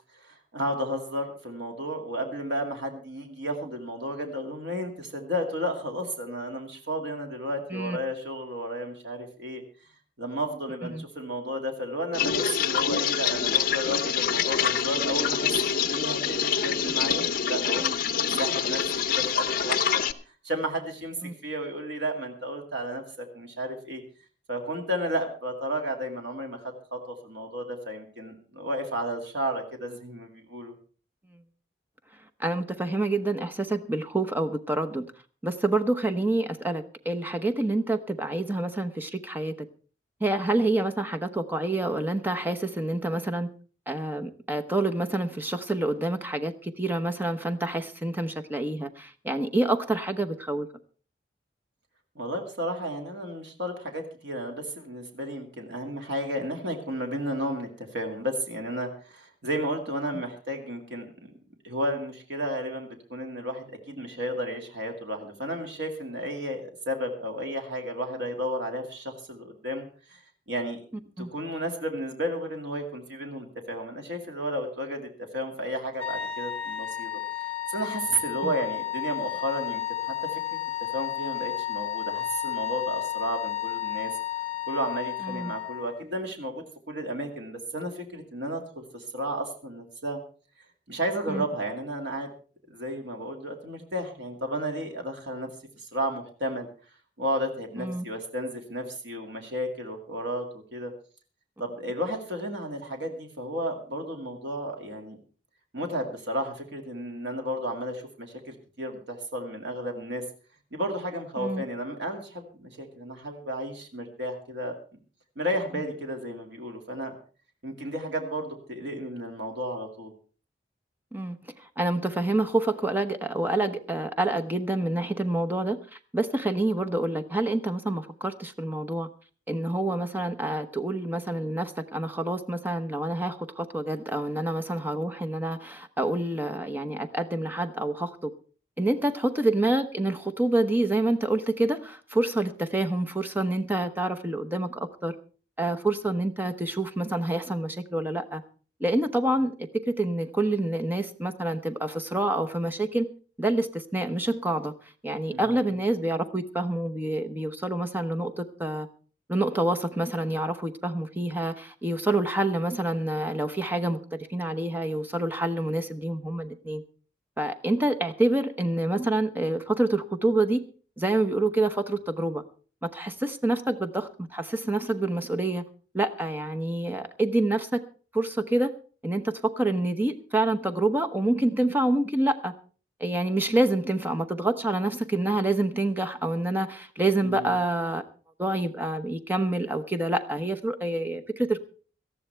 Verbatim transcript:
أقعد أهزر في الموضوع، وقبل بقى ما حد ييجي ياخد الموضوع جَد أقول لهم: "إيه أنتم صدّقتوا؟ لأ خلاص أنا أنا مش فاضي أنا دلوقتي إمم. ورايا شغل، ورايا مش عارف إيه، لمّا أفضى نبقى إمم. نشوف الموضوع ده." فاللي هو أنا باحس اللي هو إيه، لأ أنا بافضل واخد الموضوع بهزار، أول ما أحس الدنيا هتقلب جَد معايا، لأ أقوم ساحب نفسي كده في آخر لحظة، عشان ما حدش يمسك إمم. فيّا ويقول لي: "لأ ما أنت قُلت على نفسك." ومش عارف إيه. فكنت أنا لأ، باتراجع دايمًا، عمري ما خدت خطوة في الموضوع ده، فيمكن واقف على الشعرة كده زي ما بيقولوا. إمم. أنا متفهمة جدًا إحساسك بالخوف أو بالتردد، بس برضه خلّيني أسألك، الحاجات اللي أنت بتبقى عايزها مثلًا في شريك حياتك، هي هل هي مثلًا حاجات واقعية والّا أنت حاسس إن أنت مثلًا آمم، آآ، طالب مثلًا في الشخص اللي قدامك حاجات كتيرة مثلًا، فأنت حاسس إن أنت مش هتلاقيها؟ يعني إيه أكتر حاجة بتخوّفك؟ والله بصراحة يعني أنا مش طالب حاجات كتيرة، أنا بس بالنسبة لي يمكن أهم حاجة إن إحنا يكون ما بيننا نوع من التفاهم، بس يعني أنا زي ما قُلت وأنا إمم. محتاج يمكن هو المشكلة غالبًا بتكون إن الواحد أكيد مش هيقدر يعيش حياته لوحده، فأنا مش شايف إن أي سبب أو أي حاجة الواحد هيدوّر عليها في الشخص اللي قدامه يعني إمم. إمم. تكون مناسبة بالنسبة له غير إن هو يكون في بينهم تفاهم، أنا شايف اللي هو لو اتوجد التفاهم فأي حاجة بعد كده تكون بسيطة، بس أنا حاسس اللي هو إمم. يعني الدنيا مؤخرًا يمكن حتى فكرة التفاهم فيها ما بقتش موجودة، حاسس الموضوع بقى صراع بين كل الناس، كله عمّال يتخانق إمم. مع كله، أكيد ده مش موجود في كل الأماكن، بس أنا فكرة إن أنا أدخل في الصراع أصلًا نفسها مش عايز إمم. أجرّبها، يعني أنا أنا قاعد زي ما باقول دلوقتي مرتاح، يعني طَب أنا ليه أدخّل نَفْسي في صراع محتمل وأقعد أتعب إمم. نَفْسي وأستنزف نَفْسي ومشاكل وحوارات وكده، طَب إمم. الواحد في غنى عن الحاجات دي، فهو برضه الموضوع يعني مُتعب بصراحة، فكرة إن أنا برضه عمّال أشوف مشاكل كتير بتحصل من أغلب الناس، دي برضه حاجة إمم. مخوّفاني، أنا م أنا مش حابب مشاكل، أنا حابب أعيش مرتاح كده، مريّح إمم. بالي كده زي ما بيقولوا، فأنا يمكن دي حاجات برضه بتقلقني من الموضوع على طول. إمم. أنا متفهمة خوفك وقلج وقلج آآ، قلقك جدًا من ناحية الموضوع ده، بس خلّيني برضه أقول لك، هل أنت مثلًا ما فكرتش في الموضوع إن هو مثلًا آآ، تقول مثلًا لنفسك أنا خلاص مثلًا لو أنا هاخد خطوة جد أو إن أنا مثلًا هاروح إن أنا أقول آه، يعني أتقدم لحد أو هاخطب، إن أنت تحط في دماغك إن الخطوبة دي زي ما أنت قُلت كده فرصة للتفاهم، فرصة إن أنت تعرف اللي قدامك أكتر، آآ، فرصة إن أنت تشوف مثلًا هيحصل مشاكل والّا لأ. لإن طبعًا فكرة إن كل الن الناس مثلًا تبقى في صراع أو في مشاكل، ده الاستثناء مش القاعدة، يعني إمم. أغلب الناس بيعرفوا يتفاهموا بي بيوصلوا مثلًا لنقطة لنقطة وسط مثلًا يعرفوا يتفاهموا فيها، يوصلوا لحل مثلًا لو في حاجة مختلفين عليها، يوصلوا لحل مناسب ليهم هُم الاتنين. فأنت اعتبر إن مثلًا آآ فترة الخطوبة دي زي ما بيقولوا كده فترة تجربة، ما تحسسش نفسك بالضغط، ما تحسسش نفسك بالمسؤولية، لأ، يعني ادّي لنفسك فرصة كده إن أنت تفكّر إن دي فعلًا تجربة وممكن تنفع وممكن لأ، يعني مش لازم تنفع، ما تضغطش على نفسك إنها لازم تنجح أو إن أنا لازم بقى إمم. الموضوع يبقى يكمّل أو كده، لأ، هي فر آآ فكرة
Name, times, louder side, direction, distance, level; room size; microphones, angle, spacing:
voice 1, 0.1-9.6 10.2-18.0 18.4-18.8 19.2-20.0 20.4-21.2 21.4-24.0 24.5-26.6 26.9-30.7 52.2-61.3 61.6-70.2 70.5-70.8 71.2-77.1 77.4-79.8 80.1-80.6 80.9-84.1 84.7-90.2 90.9-92.3 92.7-95.5 95.8-96.7 97.2-100.9 101.6-105.2 105.7-110.2 110.7-114.8 115.4-117.2 117.6-120.1 155.3-155.7 187.2-187.5, equal, 80° right, 2.3 m, -33 dB
sound 1, 12.1-20.1, left 8 dB, 55° left, 0.7 m, -26 dB
voice 2, 32.4-35.1 35.4-39.7 40.2-43.5 43.9-50.7 71.2-71.3 78.4-78.5 85.3-85.5 91.3-91.4 97.8-98.0 111.4-111.6 121.1-129.1 129.5-138.3 138.8-145.2 145.6-148.4 148.8-149.5 149.8-153.1 153.4-154.7 155.0-158.9 159.3-166.8 167.4-170.6 171.0-172.4 172.8-175.7 175.9-177.8 178.1-178.7 179.0-182.5 183.0-188.0 188.4-191.6, right 2 dB, 10° right, 1.0 m, -27 dB
sound 2, 76.0-86.0, left 13 dB, 35° left, 4.3 m, -32 dB
18.5 x 13.5 x 3.4 m
head